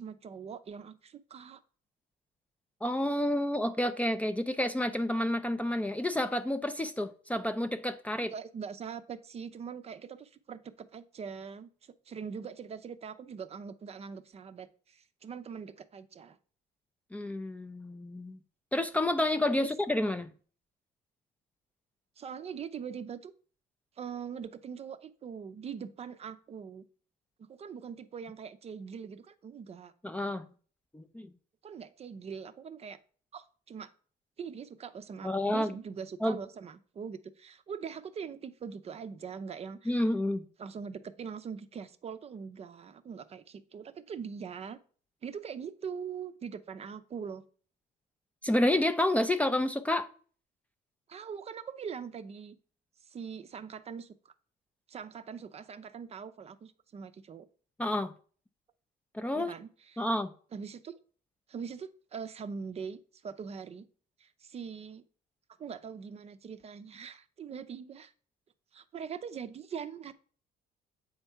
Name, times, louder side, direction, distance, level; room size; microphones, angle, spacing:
voice 1, 0.0-1.6 8.2-16.4 19.6-19.7 22.2-23.3 24.0-26.8 27.4-29.9 31.6-33.0 33.3-33.9 34.4-40.1 40.6-44.8 45.2-47.4 51.1-52.6 53.1-54.3 54.9-57.5 59.3-60.1 60.5-60.9 61.5-63.9 64.2-65.0 65.6-68.1 68.7-70.1, right 6 dB, 35° right, 0.6 m, -42 dB
voice 2, 2.8-8.3 17.1-18.4 18.7-20.3 30.0-30.5 30.9-31.3 35.2-35.7 36.2-36.4 39.9-40.5 48.4-50.1 57.8-58.1 59.1-59.5 60.0-60.3, left 1 dB, 10° left, 0.4 m, -29 dB
7.9 x 3.5 x 5.6 m
cardioid pair, 110°, 17 cm